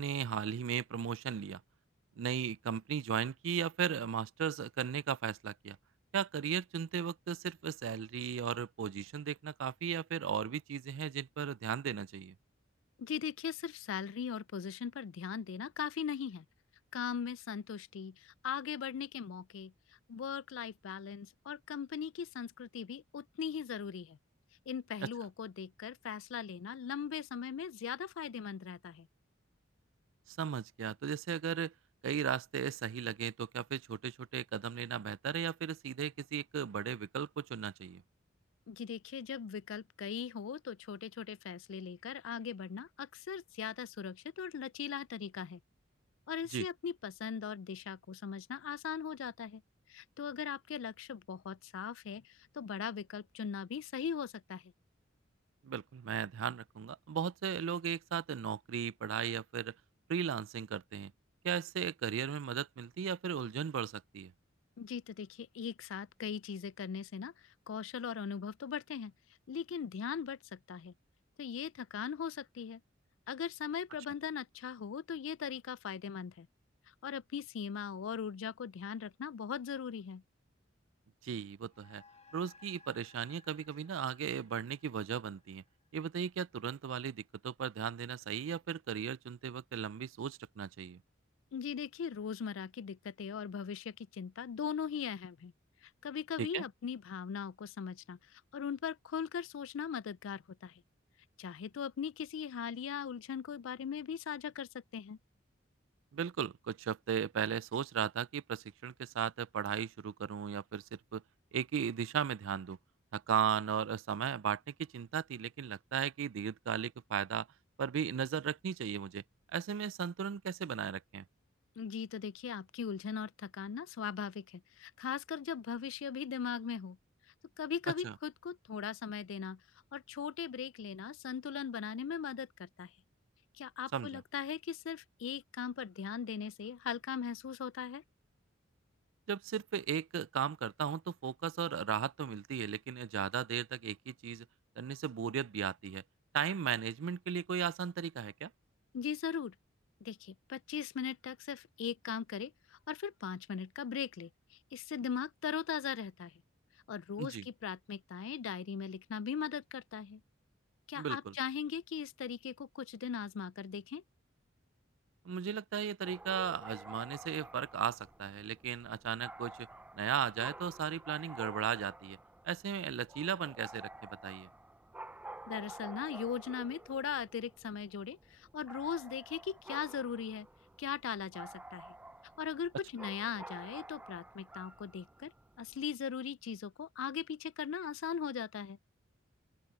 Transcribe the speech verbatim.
ने हाल ही में प्रमोशन लिया, नई कंपनी जॉइन की या फिर मास्टर्स करने का फैसला किया। क्या करियर चुनते वक्त सिर्फ सैलरी और पोजीशन देखना काफ़ी है या फिर और भी चीज़ें हैं जिन पर ध्यान देना चाहिए? जी देखिए, सिर्फ सैलरी और पोजीशन पर ध्यान देना काफी नहीं है। काम में संतुष्टि, आगे बढ़ने के मौके, वर्क लाइफ बैलेंस और कंपनी की संस्कृति भी उतनी ही जरूरी है। इन पहलुओं अच्छा, को देखकर फैसला लेना लंबे समय में ज्यादा फायदेमंद रहता है। समझ गया। तो जैसे अगर कई रास्ते सही लगें तो क्या फिर छोटे-छोटे कदम लेना बेहतर है या फिर सीधे किसी एक बड़े विकल्प को चुनना चाहिए? जी देखिए, जब विकल्प कई हो तो छोटे छोटे फैसले लेकर आगे बढ़ना अक्सर ज्यादा सुरक्षित और लचीला तरीका है। और इससे जी। अपनी पसंद और दिशा को समझना आसान हो जाता है। तो अगर आपके लक्ष्य बहुत साफ है, तो बड़ा विकल्प चुनना भी सही हो सकता है। बिल्कुल, मैं ध्यान रखूँगा। बहुत से लोग एक साथ नौकरी, पढ़ाई या फिर फ्रीलांसिंग करते हैं। क्या इससे करियर में मदद मिलती है या फिर उलझन बढ़ सकती है? जी तो देखिए, एक साथ कई चीजें करने से ना कौशल और अनुभव तो बढ़ते हैं, लेकिन ध्यान बढ़ सकता है। तो ये थकान हो सकती है। अगर समय अच्छा। प्रबंधन अच्छा हो तो ये तरीका फायदेमंद है। और अपनी सीमाओं और ऊर्जा को ध्यान रखना बहुत जरूरी है। जी, वो तो है। रोज़ की परेशानियाँ कभी-कभी ना आगे बढ़ने की वजह बनती हैं। ये बताइए क्या तुरंत वाली दिक्कतों पर ध्यान देना सही है या फिर करियर चुनते वक़्त लंबी सोच रखना चाहिए? जी देखिए, रोजमर्रा की दिक्कतें और भविष्य की चिंता दोनों ही अहम है। कभी ठीक कभी है। अपनी भावनाओं को समझना और उन पर खुलकर सोचना मददगार होता है। चाहे तो अपनी किसी हालिया उलझन को बारे में भी साझा कर सकते हैं। बिल्कुल, कुछ हफ्ते पहले सोच रहा था कि प्रशिक्षण के साथ पढ़ाई शुरू करूं या फिर सिर्फ एक ही दिशा में ध्यान दूं। थकान और समय बांटने की चिंता थी, लेकिन लगता है कि दीर्घकालिक फायदा पर भी नज़र रखनी चाहिए मुझे। ऐसे में संतुलन कैसे बनाए रखें? जी तो देखिए, आपकी उलझन और थकान ना स्वाभाविक है, खासकर जब भविष्य भी दिमाग में हो। तो कभी कभी अच्छा। खुद को थोड़ा समय देना और छोटे ब्रेक लेना संतुलन बनाने में मदद करता है। क्या आपको समझा। लगता है कि सिर्फ एक काम पर ध्यान देने से हल्का महसूस होता है? जब सिर्फ एक काम करता हूं तो फोकस और राहत तो मिलती है, लेकिन ज़्यादा देर तक एक ही चीज़ करने से बोरियत भी आती है। टाइम मैनेजमेंट के लिए कोई आसान तरीका है क्या? जी ज़रूर। देखिए, पच्चीस मिनट तक सिर्फ एक काम करें और फिर पाँच मिनट का ब्रेक ले। इससे दिमाग तरोताज़ा रहता है। और रोज़ जी। की प्राथमिकताएं डायरी में लिखना भी मदद करता है। क्या आप बिल्कुल। चाहेंगे कि इस तरीके को कुछ दिन आजमा कर देखें? मुझे लगता है ये तरीका आजमाने से फ़र्क आ सकता है, लेकिन अचानक कुछ नया आ जाए तो सारी प्लानिंग गड़बड़ा जाती है। ऐसे में लचीलापन कैसे रखें बताइए? दरअसल ना, योजना में थोड़ा अतिरिक्त समय जोड़े और रोज़ देखें कि क्या ज़रूरी है, क्या टाला जा सकता है। और अगर कुछ अच्छा। नया आ जाए तो प्राथमिकताओं को देखकर असली ज़रूरी चीज़ों को आगे पीछे करना आसान हो जाता है।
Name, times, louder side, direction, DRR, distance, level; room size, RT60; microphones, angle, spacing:
voice 1, 0.0-1.6 2.2-5.8 6.1-12.3 25.0-25.1 30.3-31.7 32.0-38.0 46.5-46.7 55.6-59.8 60.1-61.1 61.4-64.3 81.2-82.0 82.3-85.6 85.9-91.0 96.4-96.6 106.1-111.2 111.5-112.8 113.1-117.5 117.8-119.2 119.5-121.2 128.0-128.1 133.9-134.2 139.3-144.5 144.8-146.0 146.3-148.5 157.2-157.5 161.0-161.3 165.2-169.7 169.9-172.2 172.4-174.5, right 8 dB, 85° right, 0.4 m, -36 dB
voice 2, 13.0-16.4 16.9-19.7 20.1-24.2 24.7-29.1 38.7-45.6 46.3-49.6 49.9-52.2 52.5-54.6 64.8-67.3 67.7-69.1 69.5-70.9 71.4-72.8 73.3-76.5 77.0-80.2 91.5-95.5 96.0-100.7 101.4-105.2 121.8-127.0 127.6-129.6 129.9-132.9 133.6-138.0 148.9-149.5 150.0-152.5 152.9-154.3 154.7-156.3 156.9-160.2 160.9-164.0 175.5-180.5 180.8-181.9 182.4-185.3 185.6-188.8, left 7 dB, 90° left, 0.4 m, -39 dB
sound 1, 81.7-86.4, left 3 dB, 35° left, 1.2 m, -62 dB
sound 2, 166.0-185.8, right 2 dB, 5° right, 0.3 m, -51 dB
open air
head